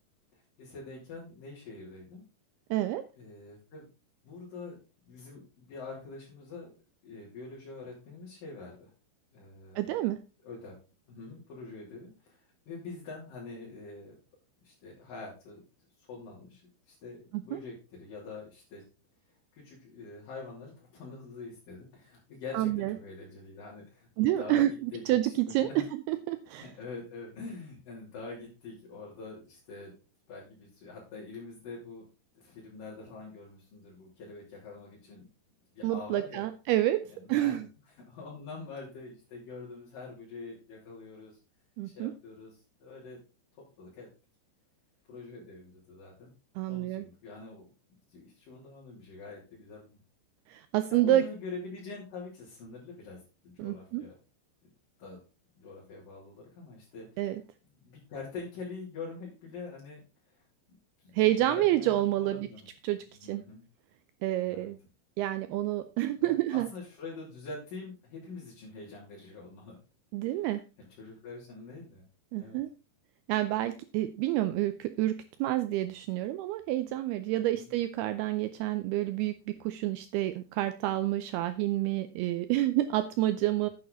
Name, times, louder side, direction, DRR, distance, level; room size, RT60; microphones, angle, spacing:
voice 1, 0.3-2.2 3.2-3.9 4.2-4.8 5.1-6.7 7.0-8.9 9.3-9.9 10.4-10.8 11.1-14.1 14.6-15.6 16.0-18.8 19.5-24.1 24.4-25.8 26.6-29.9 30.3-32.1 32.4-35.3 35.7-36.5 37.0-37.7 38.1-41.4 41.8-43.2 43.6-44.1 45.1-46.3 46.7-47.7 48.1-49.9 50.9-54.1 54.6-54.7 55.0-55.2 55.5-57.1 57.7-60.0 60.3-62.7 63.1-63.6 64.4-64.7 66.2-69.8 70.2-70.4 70.8-72.1 72.4-72.6 77.4-77.7 83.4-83.7, left 3 dB, 55° left, -6 dB, 4.6 m, -45 dB
voice 2, 2.7-3.0 9.8-10.2 17.3-17.6 22.5-23.0 24.2-26.7 35.8-37.0 37.3-37.7 41.8-42.1 46.6-47.1 50.5-51.3 53.6-54.1 57.2-57.4 61.1-62.5 62.8-63.4 64.2-64.8 65.2-66.7 70.1-70.6 72.3-72.7 73.3-83.7, right 14 dB, 85° right, 11 dB, 2.3 m, -29 dB
9.3 x 8.6 x 3.9 m, 0.31 s
omnidirectional pair, 5.1 m